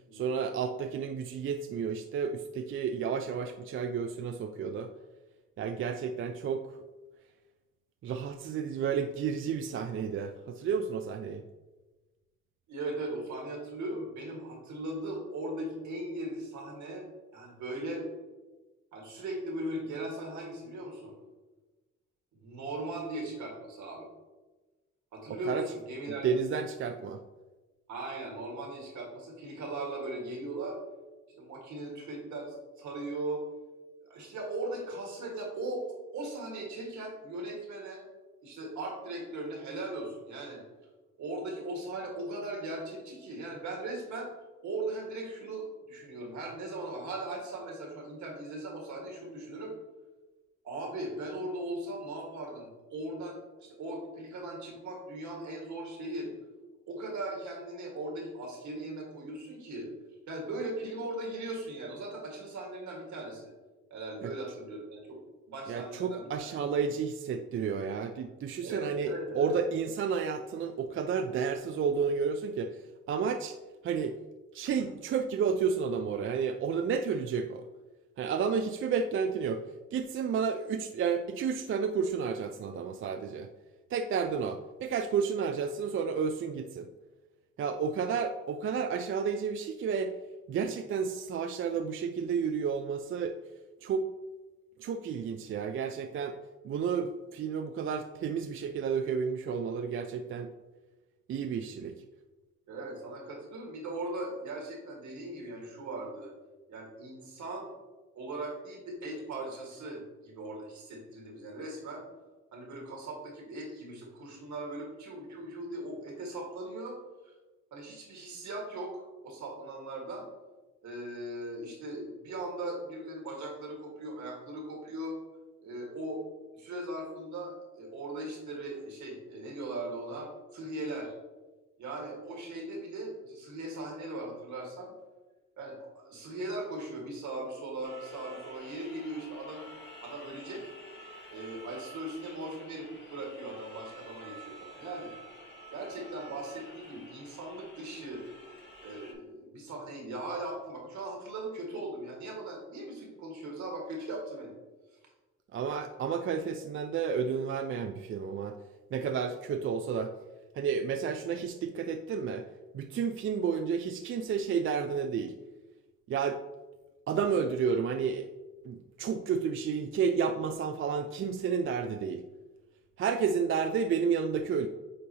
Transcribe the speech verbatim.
Sonra alttakinin gücü yetmiyor işte. Üstteki yavaş yavaş bıçağı göğsüne sokuyordu. Yani gerçekten çok rahatsız edici, böyle gerici bir sahneydi. Hatırlıyor musun o sahneyi? Evet, evet, o sahneyi hatırlıyorum. Benim hatırladığım oradaki en gerici sahne, yani böyle, yani sürekli böyle, böyle gelen sahne hangisi biliyor musun? Normandiya çıkartması abi. O Hatırlıyor kara musun? Gemiler, denizden çıkartma. aynen, Normandiya çıkartması, filikalarla böyle geliyorlar. İşte makineli tüfekler tarıyor. İşte ya oradaki kasvet, ya o o sahneyi çeken yönetmene, işte art direktörüne helal olsun. Yani oradaki o sahne o kadar gerçekçi ki, yani ben resmen orada hem direkt şunu düşünüyorum. Her ne zaman ama hala açsam mesela, şu an internet izlesem o sahneyi, şunu düşünürüm. Abi ben orada olsam ne yapardım? Oradan, işte o filikadan çıkmak dünyanın en zor şeyi. O kadar kendini oradaki askeri yerine koyuyorsun ki. Yani böyle filme orada giriyorsun yani. O zaten açılı sahnelerinden bir tanesi. Herhalde Ya, öyle hatırlıyorum. Yani çok baş ya sahnelerinden çok bir tanesi. aşağılayıcı hissettiriyor ya. Bir düşünsen, Evet, hani evet, evet. orada insan hayatının o kadar değersiz olduğunu görüyorsun ki. Amaç hani şey, çöp gibi atıyorsun adamı oraya. Hani orada net ölecek o. Hani adamın hiçbir beklentin yok. Gitsin bana üç, yani iki üç tane kurşun harcatsın adama sadece. Tek derdin o. Birkaç kurşun harcatsın, sonra ölsün gitsin. Ya o kadar o kadar aşağılayıcı bir şey ki, ve gerçekten savaşlarda bu şekilde yürüyor olması çok çok ilginç ya. Gerçekten bunu filme bu kadar temiz bir şekilde dökebilmiş olmaları gerçekten iyi bir işçilik. Evet, sana katılıyorum. Bir de orada gerçekten dediğin gibi yani şu vardı. Yani insan olarak değil de et parçası gibi orada hissettirdi bize. Yani resmen hani böyle kasaptaki bir et gibi, işte kurşunlar böyle çuv çuv çuv diye o ete saplanıyor. Hani hiçbir hissiyat yok o saplananlardan. Ee, işte bir anda birilerinin bacakları kopuyor, ayakları kopuyor. Ee, o süre zarfında e, orada işte re- şey e, ne diyorlardı ona? Sıhhiyeler. Yani o şeyde bile mesela sıhhiye sahneleri var, hatırlarsan. Yani sıhhiyeler koşuyor bir sağa bir sola, bir sağa bir sola. Yeri geliyor işte adam adam ölecek. E, acısız ölsün diye morfin verip bırakıyor adamı, başka adama geçiyor falan. Yani gerçekten bahsettiğim gibi insanlık dışı e, bir sahneydi. Ya hala aklım, bak şu an hatırladım, kötü oldum ya. Niye bana niye müzik konuşuyoruz ha, bak kötü yaptı beni. Ama ama kalitesinden de ödün vermeyen bir film, ama ne kadar kötü olsa da. Hani mesela şuna hiç dikkat ettin mi? Bütün film boyunca hiç kimse şey derdine değil. Ya adam öldürüyorum, hani çok kötü bir şey ki yapmasam falan, kimsenin derdi değil. Herkesin derdi benim yanımdaki öl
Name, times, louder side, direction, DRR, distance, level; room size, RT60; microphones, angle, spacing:
voice 1, 0.1-4.9 5.6-6.7 8.0-11.4 25.3-25.6 26.2-27.2 64.2-64.3 65.7-72.8 73.1-73.6 73.8-74.2 74.5-77.6 78.2-79.6 79.9-83.5 83.9-86.9 87.6-90.1 90.5-93.4 93.8-94.1 94.8-96.4 96.6-100.5 101.3-102.0 155.5-158.6 158.9-160.1 160.5-162.4 162.7-165.3 166.1-166.4 167.1-168.3 168.6-172.2 173.0-174.7, right 6 dB, 45° right, 7 dB, 0.4 m, -31 dB
voice 2, 12.7-17.1 17.3-18.1 18.9-21.1 22.4-24.1 25.1-26.3 27.9-30.8 31.4-33.4 34.0-35.9 36.1-38.0 38.4-40.6 41.2-44.3 44.6-49.7 50.6-56.3 56.9-59.9 60.3-63.5 63.9-65.2 65.5-66.5 68.6-69.5 74.8-74.9 102.7-106.3 106.7-107.7 108.1-112.0 112.5-117.0 117.2-117.3 117.7-120.3 120.8-125.2 125.6-126.2 126.5-131.1 131.8-134.9 135.6-139.7 140.0-140.7 141.3-145.1 145.7-148.2 148.8-154.6, right 2 dB, 70° right, 0 dB, 1.7 m, -39 dB
sound 1, 137.8-149.1, right 1 dB, 35° left, 1.4 m, -50 dB
8.4 x 4.1 x 2.8 m, 1.2 s
cardioid pair, 90°, 30 cm